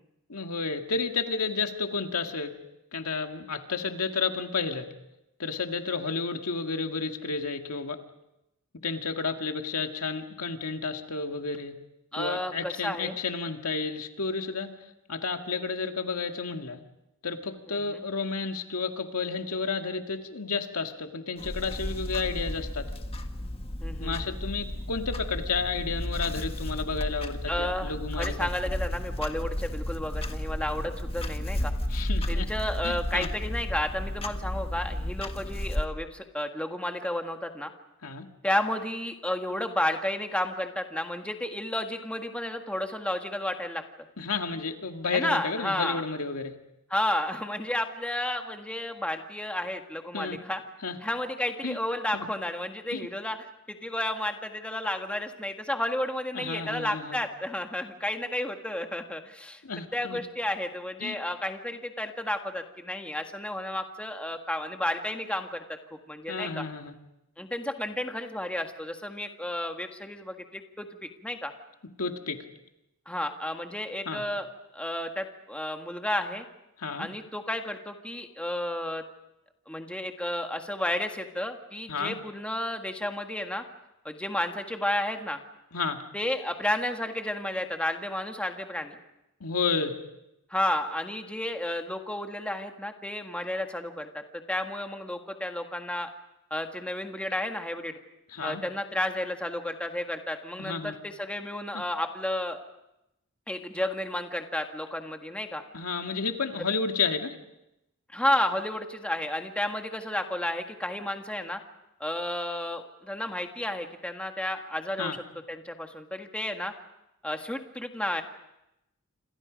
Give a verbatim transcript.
होय. तरी त्यातल्या त्यात जास्त कोणतं असं? कारण आता आत्ता सध्या तर आपण पाहिलं, तर सध्या तर हॉलिवूडची वगैरे बरीच क्रेज आहे, की बाबा त्यांच्याकडं आपल्यापेक्षा छान कंटेंट असतं वगैरे किंवा अ, कसं ॲक्शन आहे ॲक्शन म्हणता येईल. स्टोरीसुद्धा आता आपल्याकडे जर का बघायचं म्हणलं, तर फक्त हं, हं. रोमॅन्स किंवा कपल ह्यांच्यावर आधारितच जास्त असतं. पण त्यांच्याकडे अशा वेगवेगळ्या आयडियाज असतात. हं, मग हं. अशा तुम्ही कोणत्या प्रकारच्या आयडियांवर आधारित तुम्हाला बघायला अ, आवडतात या खरं लघुमालिका? सांगायला गेलं ना, मी बॉलिवूडच्या बिलकुल बघत नाही. मला आवडत सुद्धा नाही, नाही का. त्यांचं अ, काहीतरी नाही का, आता मी तुम्हाला सांगू का, ही लोकं जी अ, वेब अ, लघुमालिका बनवतात ना, हां. त्यामध्ये अ, एवढं बारकाईने काम करतात ना, म्हणजे ते इलॉजिकमध्ये पण आहे ना, थोडंसं लॉजिकल वाटायला लागतं. हां, हां. म्हणजे आहे बाहेर ना? म्हणताय का तुम्ही हां. हॉलिवूडमध्ये वगैरे? हां, म्हणजे आपल्या म्हणजे भारतीय आहेत हं. लघुमालिका, हां. त्यामध्ये काहीतरी ओव्हर दाखवणार. म्हणजे ते हिरोला किती गोळ्या मारतात ते त्याला लागणारच नाही. तसं हॉलिवूडमध्ये हां, नाहीये. त्याला हां, हां, हां. लागतात. काही ना काही होतं. तर त्या गोष्टी आहेत. म्हणजे अ, काहीतरी ते तर्क दाखवतात, की नाही असं नाही होण्यामागचं अ, काम आणि बारकाईने काम करतात खूप म्हणजे हां, नाही का. हां, हां, हां. आणि त्यांचा कंटेंट खरंच भारी असतो. जसं मी एक वेब सीरीज बघितली टूथपिक नाही का. टूथपिक. हां, अ, म्हणजे एक हां, अ, अ, त्यात अ, मुलगा आहे हां, आणि तो काय करतो, की अ, म्हणजे एक अ, असं व्हायरस येतं, की जे हां, पूर्ण देशामध्ये आहे ना, अ, जे माणसाचे बाळ आहेत ना, हां. ते अ, प्राण्यांसारखे जन्माला येतात. अर्धे माणूस, अर्धे प्राणी. होय. हां. आणि जे अ, लोकं उरलेले आहेत ना, ते मरायला चालू करतात. तर त्यामुळे मग लोकं त्या लोकांना अ, जे नवीन ब्रीड आहे ना हायब्रिड अ, हां, त्यांना त्रास द्यायला चालू करतात, हे करतात. मग हां, नंतर हां. ते सगळे मिळून अ, आपलं एक जग निर्माण करतात लोकांमध्ये नाही का? हां, म्हणजे हे पण तर हॉलिवूडचे आहे का? हां, हॉलिवूडचीच आहे आणि त्यामध्ये कसं दाखवलं आहे, की काही माणसं आहे ना, अ, त्यांना माहिती आहे, की त्यांना त्या आजार होऊ हां. शकतो त्यांच्यापासून. तरी ते आहे ना, अ, स्वीट ट्रूथ नाव आहे.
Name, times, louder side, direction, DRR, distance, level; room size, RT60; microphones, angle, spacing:
voice 1, 0.3-2.5 2.9-4.9 5.4-8.0 8.8-11.8 12.1-14.7 15.1-16.8 17.2-22.9 24.0-28.5 31.9-32.5 32.8-33.3 38.0-38.3 44.2-46.5 50.1-50.4 50.8-51.0 51.6-51.8 52.1-52.3 52.9-53.0 56.3-57.2 59.6-60.2 61.0-61.2 66.3-67.0 72.0-72.5 74.1-74.2 76.8-77.1 81.9-82.2 85.7-86.0 89.4-90.0 98.3-98.6 100.6-100.9 105.7-107.4 115.0-115.2, left 4 dB, 85° left, 5 dB, 2.1 m, -31 dB
voice 2, 12.1-13.2 17.7-18.0 23.8-24.2 27.5-31.7 32.3-37.7 38.4-43.8 45.1-46.0 46.9-50.6 51.0-53.4 53.7-59.6 59.9-66.6 67.4-71.5 73.1-74.5 74.7-76.5 77.0-79.0 79.7-83.6 84.1-85.4 86.1-89.0 90.5-96.1 96.5-98.0 98.4-102.6 103.5-105.6 108.1-111.6 112.0-115.2 115.5-116.7 117.2-118.2, left 1 dB, 5° left, 4 dB, 1.6 m, -32 dB
Clock, 21.4-35.9, left 1 dB, 25° left, 1.6 m, -33 dB
28.0 x 27.0 x 5.2 m, 0.87 s
head